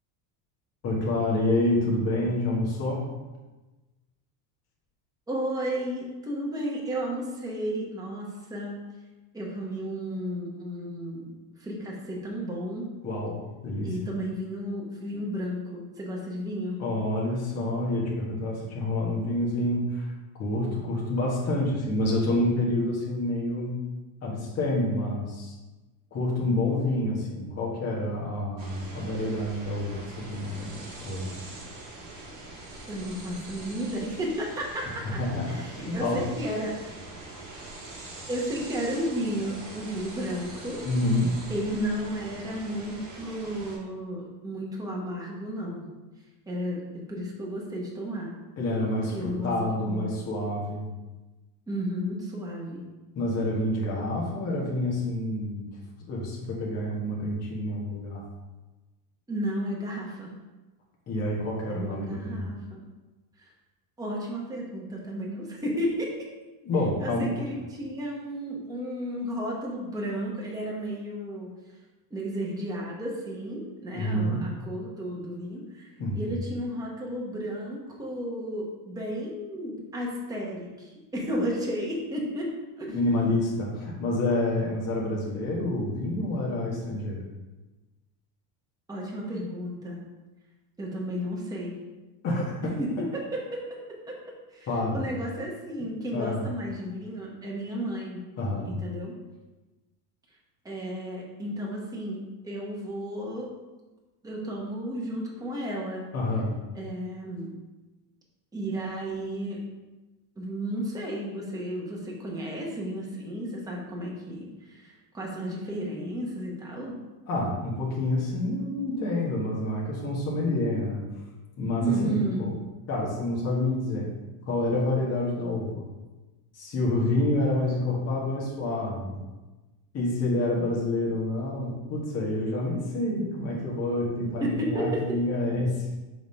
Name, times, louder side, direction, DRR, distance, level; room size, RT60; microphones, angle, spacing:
voice 1, 0.8-3.0 13.0-14.0 16.8-20.1 20.4-23.8 24.2-25.5 26.1-30.7 31.0-31.3 34.8-36.3 40.8-41.3 48.6-50.9 53.1-55.6 56.1-58.2 61.1-62.5 66.6-67.7 73.9-74.5 76.0-76.3 82.9-87.2 92.2-92.7 94.7-95.1 96.1-96.5 98.4-98.7 106.1-106.6 117.3-121.0 121.6-122.6 122.9-124.1 124.5-125.8 126.5-129.2 129.9-135.9, left 1 dB, 30° left, -4 dB, 1.6 m, -28 dB
voice 2, 5.3-8.8 9.3-11.3 11.6-12.9 13.8-16.8 32.9-35.2 35.5-36.9 38.3-40.8 41.5-45.9 46.5-48.3 49.1-50.1 51.7-52.8 59.3-60.3 61.7-62.8 64.0-66.1 67.0-71.5 72.1-82.9 88.9-90.0 90.8-91.8 92.8-94.1 94.5-98.2 98.7-99.1 100.6-103.5 104.2-106.0 106.7-107.5 108.5-109.6 110.4-117.0 121.8-122.4 134.4-135.0, right 1 dB, 5° right, -3 dB, 1.1 m, -33 dB
sound 1, 28.6-43.8, right 2 dB, 40° right, 1.9 m, -43 dB
5.2 x 4.0 x 5.3 m, 1.1 s
supercardioid pair, 145°, 49 cm